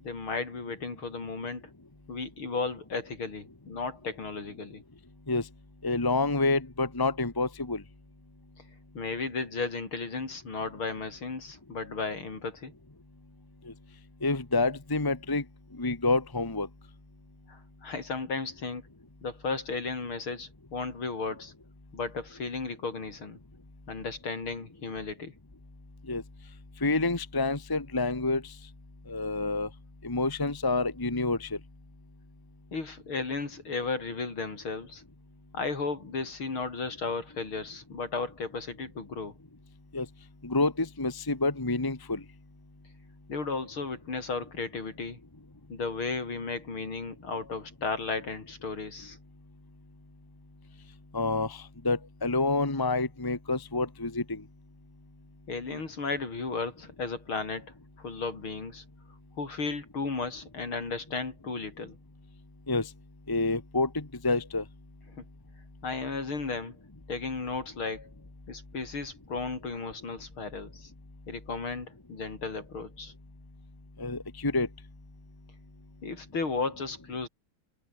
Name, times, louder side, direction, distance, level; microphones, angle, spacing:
voice 1, 0.0-1.6 2.1-4.8 9.0-12.7 17.5-18.8 19.2-21.5 21.9-23.4 23.9-25.3 32.7-35.0 35.5-39.3 43.3-45.2 45.7-49.2 55.5-58.8 59.4-62.0 65.2-65.3 65.8-66.7 67.1-68.1 68.5-70.9 71.3-73.1 76.0-77.3, left 4 dB, 70° left, 5.2 m, -34 dB
voice 2, 5.8-7.8 13.6-13.7 14.2-15.4 15.7-16.7 26.1-26.2 26.8-28.5 29.1-29.7 30.0-31.6 39.9-40.1 40.4-42.2 51.1-54.4 62.7-62.9 63.3-64.6 74.0-74.7, left 3 dB, 10° left, 1.5 m, -28 dB
omnidirectional pair, 2.4 m